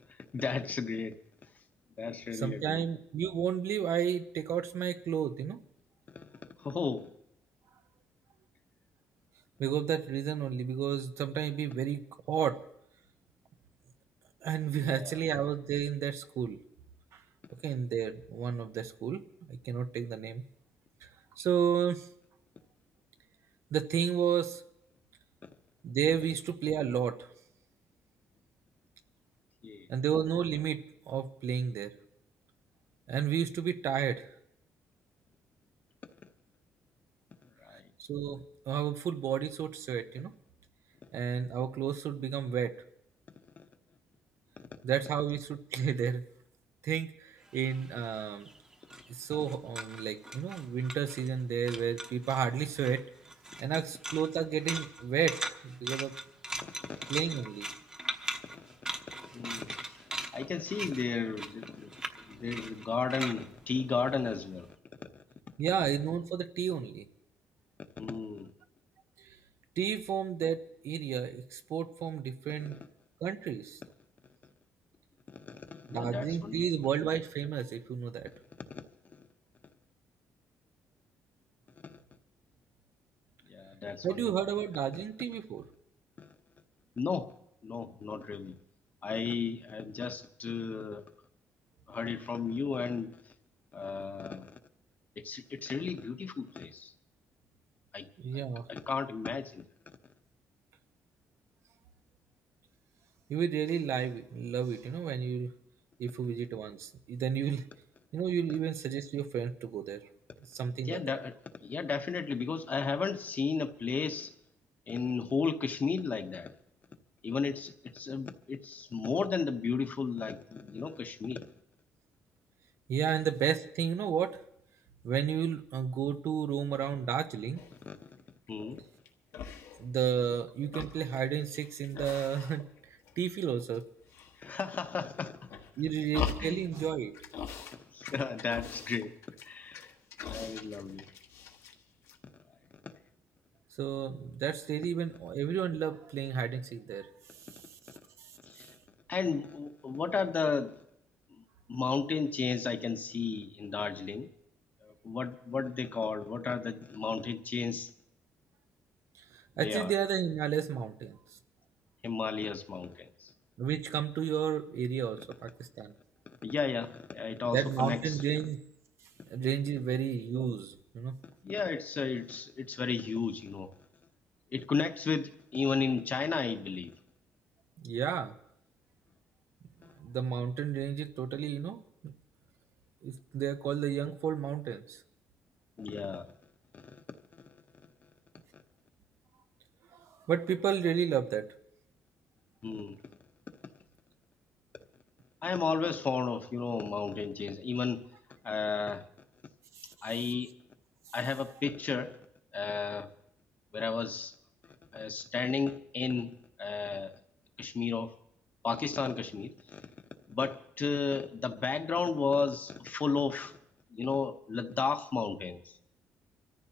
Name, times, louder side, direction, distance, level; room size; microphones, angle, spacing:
voice 1, 0.2-1.2 2.0-2.8 6.1-6.3 6.6-7.1 14.7-15.2 25.4-25.5 29.6-29.9 37.6-37.8 44.6-44.7 56.6-57.0 58.5-58.7 58.9-60.0 60.3-64.7 65.1-65.2 68.0-68.5 72.6-72.8 75.3-76.7 78.7-78.8 79.1-79.3 81.8-82.0 83.5-84.3 86.2-86.3 87.0-87.3 87.6-88.5 89.0-91.0 91.9-93.2 93.7-94.5 95.2-96.9 97.9-98.1 98.3-98.4 98.7-99.6 110.8-111.3 111.6-114.3 114.9-116.5 117.2-121.5 127.9-128.2 128.5-128.8 134.4-135.5 136.4-136.6 137.9-139.1 139.4-139.9 140.2-141.0 142.8-142.9 148.5-148.7 149.1-150.8 151.3-151.4 151.7-154.3 154.8-157.9 159.6-159.9 162.0-163.3 166.3-168.2 171.4-173.7 174.5-176.9 179.8-179.9 185.8-186.3 186.7-187.0 187.3-187.5 192.6-193.0 195.4-198.0 198.4-199.0 200.0-200.5 201.1-202.2 202.5-203.1 203.7-204.3 204.9-207.2 207.6-208.1 208.6-209.8 210.3-213.6 213.9-215.8, left 5 dB, 35° left, 1.0 m, -34 dB
voice 2, 2.3-5.6 9.6-12.0 12.3-12.6 14.4-16.6 17.6-19.2 19.5-20.4 21.4-22.1 23.7-24.6 25.8-27.3 29.9-30.8 31.1-31.9 33.1-34.3 38.0-38.4 38.7-40.3 41.1-42.7 44.8-46.2 46.8-48.5 49.1-53.0 53.6-55.4 55.6-56.1 57.1-57.7 65.6-67.0 69.8-72.8 73.2-73.8 75.9-78.3 84.0-85.6 98.2-98.7 103.3-105.5 106.0-107.6 108.1-110.0 110.5-111.2 122.9-124.4 125.0-127.6 129.8-132.6 133.2-133.8 135.8-137.1 143.8-147.1 159.3-161.2 163.6-165.9 167.5-168.6 169.3-171.2 177.8-178.3 180.0-182.1 183.0-185.0 190.3-191.5 199.8-199.9, right 8 dB, 70° right, 0.8 m, -32 dB
sound 1, 47.5-51.4 51.7-52.4 52.8-64.6, right 1 dB, 15° right, 1.0 m, -41 dB
sound 2, 127.6-128.0 128.5-129.1 129.3-130.3 130.6-132.8 133.1-133.8 134.1-134.9 135.4-136.9 137.1-137.8 138.0-141.8 142.0-142.2, left 7 dB, 80° left, 1.4 m, -41 dB
25.5 x 14.0 x 2.9 m
cardioid pair, 130°, 5 cm